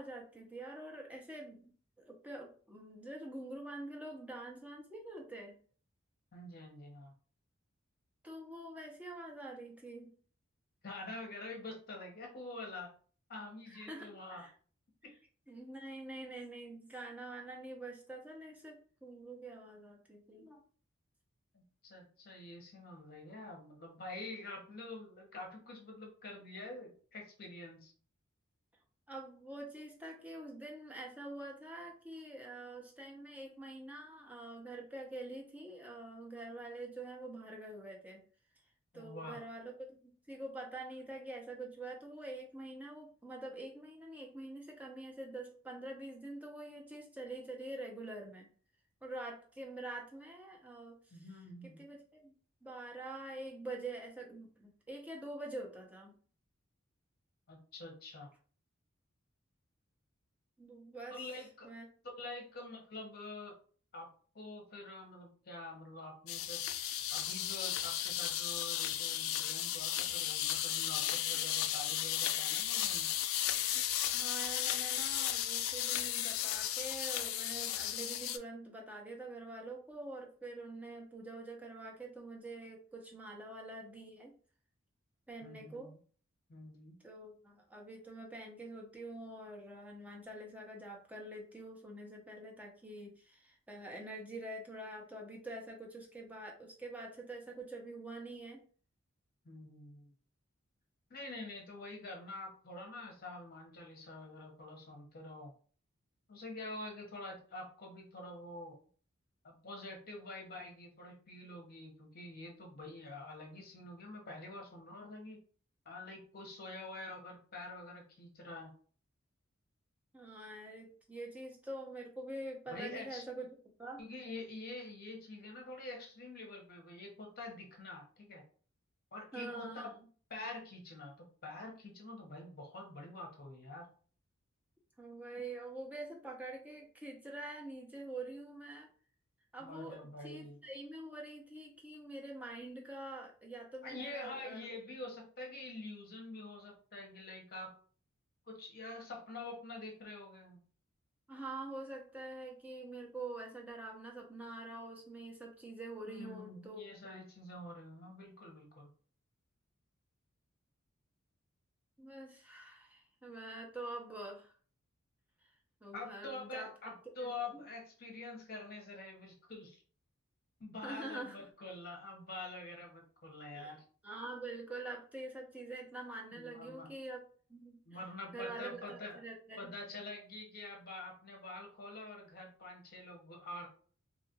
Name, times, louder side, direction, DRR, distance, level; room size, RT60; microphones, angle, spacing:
voice 1, 0.0-5.6 8.2-10.1 13.7-14.5 15.5-20.6 29.1-38.2 38.9-48.5 49.0-51.0 51.6-52.3 52.6-56.1 60.6-61.3 61.6-61.9 74.1-84.3 85.3-85.9 87.0-98.6 120.1-123.5 123.8-124.0 129.3-130.0 135.0-138.9 139.5-144.7 151.3-156.8 162.0-164.5 165.8-167.6 170.8-171.4 173.5-173.7 174.0-177.2 177.5-178.0 178.3-179.6, right 2 dB, 5° right, 0 dB, 0.6 m, -46 dB
voice 2, 6.3-7.1 10.8-12.9 13.3-14.5 15.0-15.2 21.5-27.9 38.9-39.4 51.1-51.8 57.5-58.3 61.1-61.7 62.0-63.6 63.9-64.1 64.3-66.6 67.1-73.1 85.4-85.9 86.5-87.0 99.4-100.1 101.1-105.5 106.3-108.8 109.4-115.4 115.9-118.7 122.7-123.3 124.0-128.4 129.1-129.9 130.3-133.9 139.6-140.6 143.8-147.7 148.5-150.6 156.0-158.9 165.9-169.8 170.6-173.8 176.3-176.9 177.9-179.2 179.6-183.7, left 2 dB, 50° left, 2 dB, 0.8 m, -47 dB
Clockwork Stegasaurus Toy, 66.3-78.4, left 11 dB, 75° left, 0.3 m, -35 dB
2.7 x 2.4 x 2.7 m, 0.43 s
head